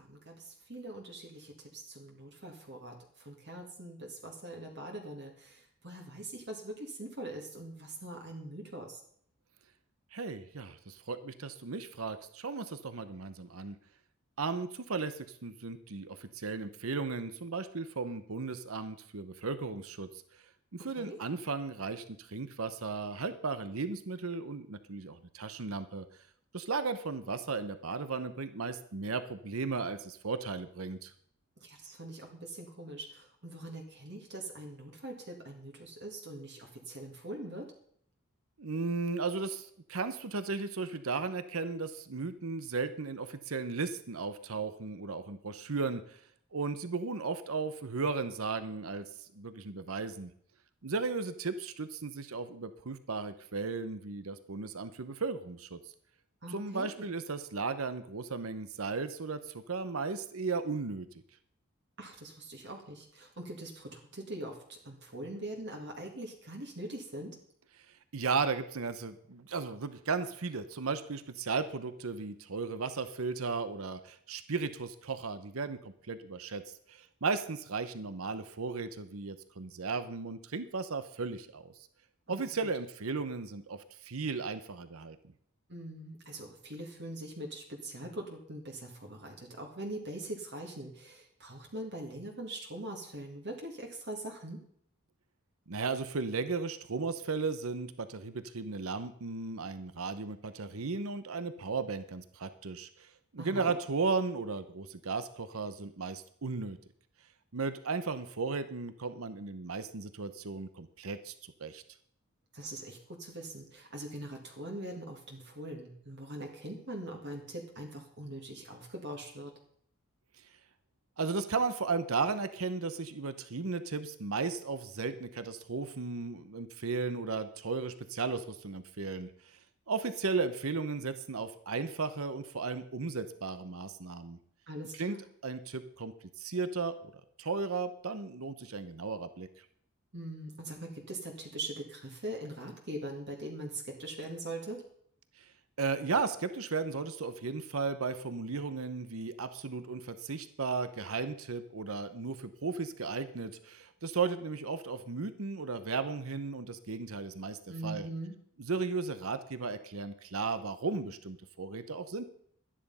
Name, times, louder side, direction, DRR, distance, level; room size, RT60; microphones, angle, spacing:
voice 1, 0.0-9.0 21.0-21.2 31.6-37.7 56.4-57.1 62.0-67.4 82.6-82.7 85.7-94.6 103.4-103.7 112.5-119.5 134.7-135.2 140.1-144.8 157.7-158.4, right 1 dB, 55° right, 1 dB, 2.1 m, -42 dB
voice 2, 10.1-13.8 14.4-20.1 20.7-26.1 26.5-31.1 38.6-46.2 46.5-49.1 49.3-50.3 50.8-55.8 56.5-61.1 68.1-75.8 76.1-81.7 82.3-85.2 95.7-106.8 107.5-111.8 121.2-129.6 129.9-134.4 135.0-135.2 135.4-137.1 137.4-139.5 145.4-145.5 145.8-158.1 158.6-162.2, right 4 dB, 85° right, 12 dB, 0.9 m, -35 dB
12.5 x 10.0 x 5.5 m, 0.64 s
head